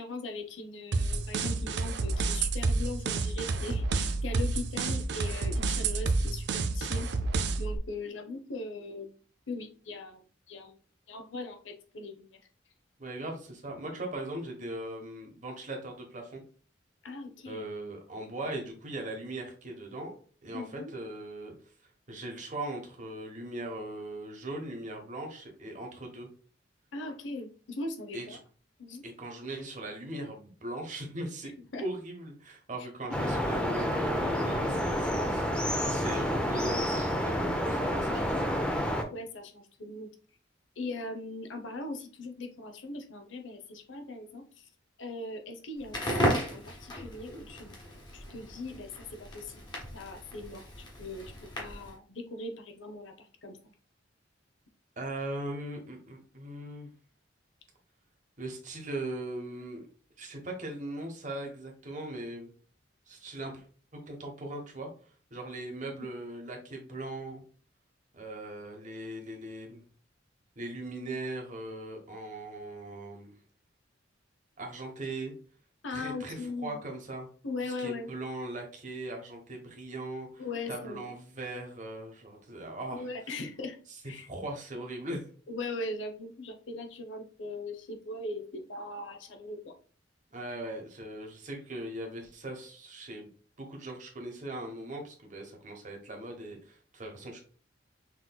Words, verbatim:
Avec une, par exemple, une lampe qui est super blanche, je dirais, qui est à l'hôpital, et euh, une chaleureuse qui est super petite. Donc euh, j'avoue que, que oui, il y a, y, a, y a un rôle en fait pour les lumières. Ouais, grave, c'est ça. Moi, tu vois, par exemple, j'ai des euh, ventilateurs de plafond Ah, ok. euh, en bois et du coup, il y a la lumière qui est dedans. Et en fait, Mhm. euh, j'ai le choix entre euh, lumière euh, jaune, lumière blanche et entre deux. Ah, ok. Moi, je savais Et, tu- pas. Mhm. et quand je mets sur la lumière blanche, c'est horrible. Alors que quand je mets sur la lumière jaune, c'est c'est c'est un peu, c'est un peu plus fort et ça change tout. Ouais, ça change tout le monde. Et euh, en parlant aussi toujours de décoration, parce qu'en vrai, ben, c'est super intéressant. Euh, est-ce qu'il y a un truc en particulier où tu, tu te dis, ben, ça, c'est pas possible. Ça, c'est mort. Tu peux, tu peux pas décorer, par exemple, mon appart comme ça. Euh, hum, hum, hum. Le style, euh, je sais pas quel nom ça a exactement, mais style un peu contemporain, tu vois. Genre les meubles euh, laqués blancs, euh, les, les, les, les luminaires euh, en argenté, très Ah, ok. très froid comme ça. Tout Ouais, ce ouais, qui est ouais. blanc, laqué, argenté, brillant, Ouais, ça table en verre, euh, genre, oh, Ouais. c'est froid, c'est horrible. Ouais, ouais, j'avoue. Genre, t'es là, tu rentres euh, chez toi et c'est pas chaleureux, quoi. Ouais, ouais, je, je sais qu'il y avait ça chez beaucoup de gens que je connaissais à un moment, parce que ben, ça commençait à être la mode et de toute façon,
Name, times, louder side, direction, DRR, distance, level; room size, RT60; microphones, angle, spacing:
voice 1, 0.0-7.1 7.6-9.1 9.5-10.8 11.1-12.4 17.0-17.6 20.5-20.9 26.9-28.4 28.8-29.0 31.7-31.8 33.3-33.4 39.1-40.1 40.8-44.4 45.0-47.7 48.1-49.6 49.9-50.6 51.0-53.1 53.4-53.6 75.8-76.8 77.4-78.1 80.4-81.1 82.9-83.8 84.1-84.3 85.5-89.7, left 2 dB, 75° left, 5 dB, 0.8 m, -40 dB
sound 1, 0.9-7.8, right 3 dB, 60° right, 0.4 m, -29 dB
voice 2, 13.0-16.4 17.4-20.1 20.4-21.5 22.1-26.3 28.1-28.4 29.0-31.5 31.8-38.5 55.0-56.9 58.4-59.9 60.2-62.5 63.1-63.6 64.0-64.9 65.3-67.4 68.1-69.8 70.6-73.4 74.6-75.3 75.9-77.3 77.6-83.4 83.9-85.2 90.3-93.3 93.6-97.4, right 1 dB, 40° right, 1 dB, 1.1 m, -39 dB
sound 2, 33.1-39.0, equal, 5° left, 0.5 m, -29 dB
Crackle, 45.8-52.0, equal, 25° left, 1.3 m, -35 dB
6.0 x 3.1 x 2.3 m, 0.42 s
head